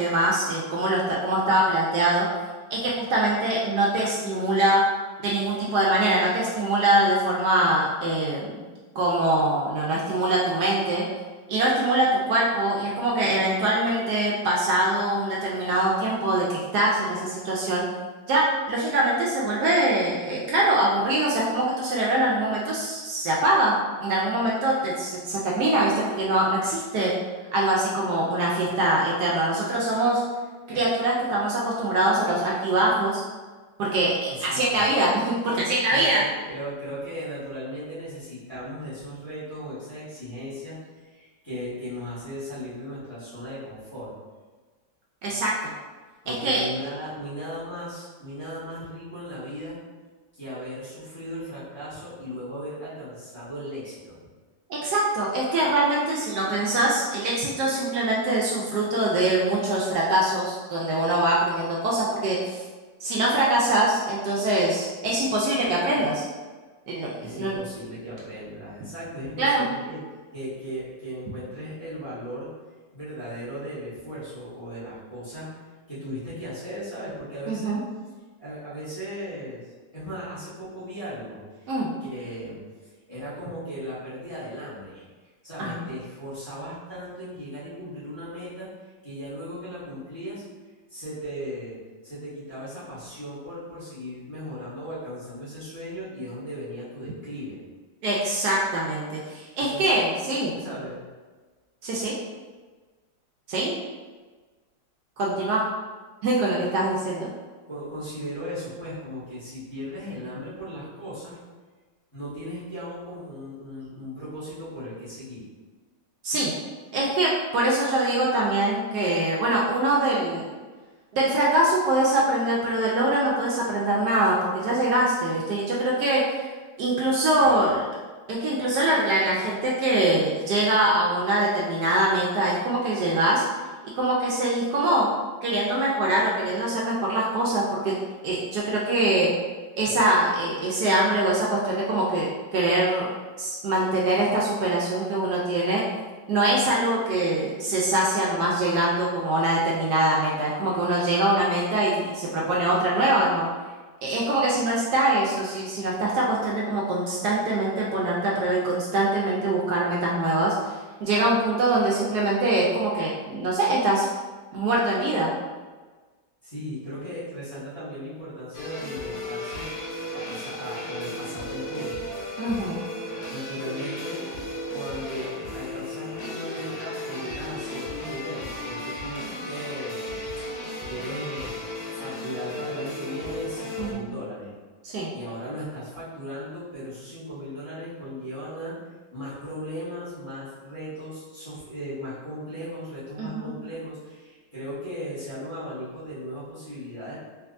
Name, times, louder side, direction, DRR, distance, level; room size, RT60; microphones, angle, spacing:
voice 1, 0.0-2.3 2.7-4.8 5.2-8.6 9.0-11.1 11.5-17.8 18.3-27.1 27.5-30.2 30.7-33.2 33.8-36.2 45.2-45.7 46.3-46.7 54.7-62.6 63.0-66.2 66.9-67.6 69.4-69.6 77.5-77.8 81.7-81.9 85.6-85.9 98.0-100.5 101.8-102.1 103.5-103.8 105.2-105.6 106.2-107.3 116.2-116.5 116.9-120.5 121.1-126.5 126.8-127.8 128.3-133.4 134.0-135.1 135.4-138.0 138.2-139.3 139.8-143.1 143.4-145.8 146.3-153.5 154.0-160.7 161.0-164.1 164.5-165.3 172.4-172.8 183.8-184.1 184.8-185.1 193.2-193.5, right 1 dB, 75° right, -4 dB, 1.0 m, -23 dB
voice 2, 34.3-34.9 35.9-44.1 46.2-49.8 50.3-54.2 67.2-70.0 70.3-72.5 72.9-75.5 75.9-77.8 78.4-82.6 82.8-85.0 85.4-90.4 90.9-91.8 92.0-97.6 99.6-100.0 100.5-101.0 107.7-111.4 112.1-115.4 127.4-127.7 166.4-169.7 170.1-172.1 173.3-174.2 174.7-180.4 180.9-181.6 181.9-184.5 185.1-188.8 189.1-197.1, equal, 20° left, -13 dB, 1.1 m, -37 dB
sound 1, 168.5-183.9, left 1 dB, 70° left, 1.2 m, -35 dB
3.4 x 2.8 x 2.5 m, 1.3 s
omnidirectional pair, 1.9 m